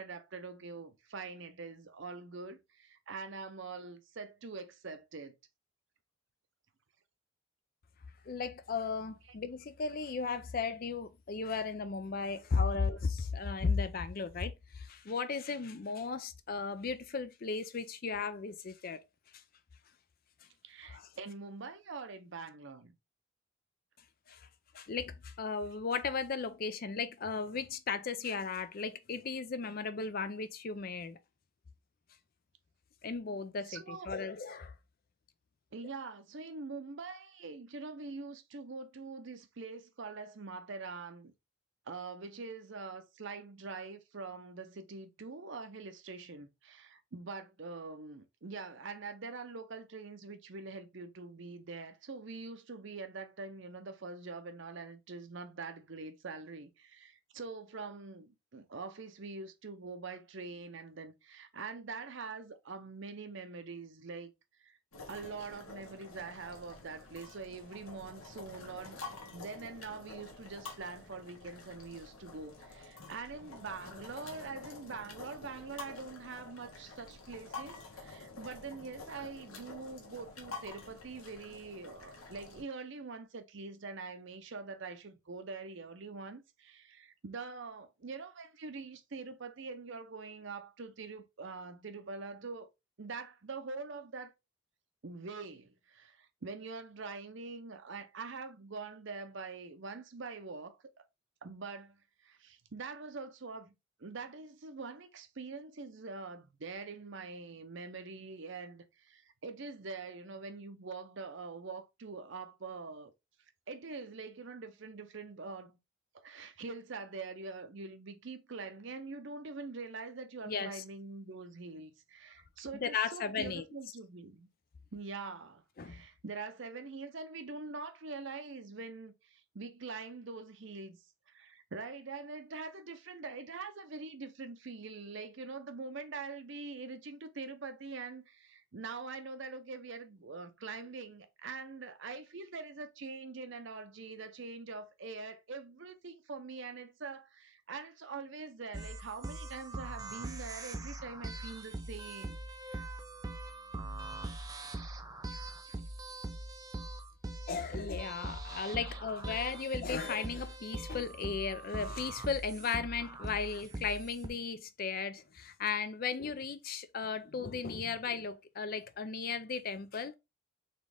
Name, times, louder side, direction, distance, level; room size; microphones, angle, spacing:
voice 1, 0.0-5.3 20.6-23.0 33.7-34.1 35.7-41.3 41.9-64.3 64.6-64.8 65.1-69.0 69.3-92.7 93.0-94.3 95.0-100.8 101.4-103.7 104.0-113.1 113.7-115.8 116.2-124.5 124.9-131.0 131.3-152.4 152.7-152.9 158.8-158.9 159.3-159.4, right 4 dB, 55° right, 0.7 m, -44 dB
voice 2, 8.3-19.0 20.8-21.1 24.3-24.5 24.7-31.2 33.0-34.7 120.5-120.8 122.8-123.6 125.8-126.0 157.5-170.2, left 5 dB, 45° left, 0.4 m, -36 dB
sound 1, 64.9-82.6, left 3 dB, 75° left, 1.5 m, -49 dB
sound 2, 148.7-164.3, right 2 dB, 15° right, 0.5 m, -42 dB
4.2 x 3.6 x 3.4 m
head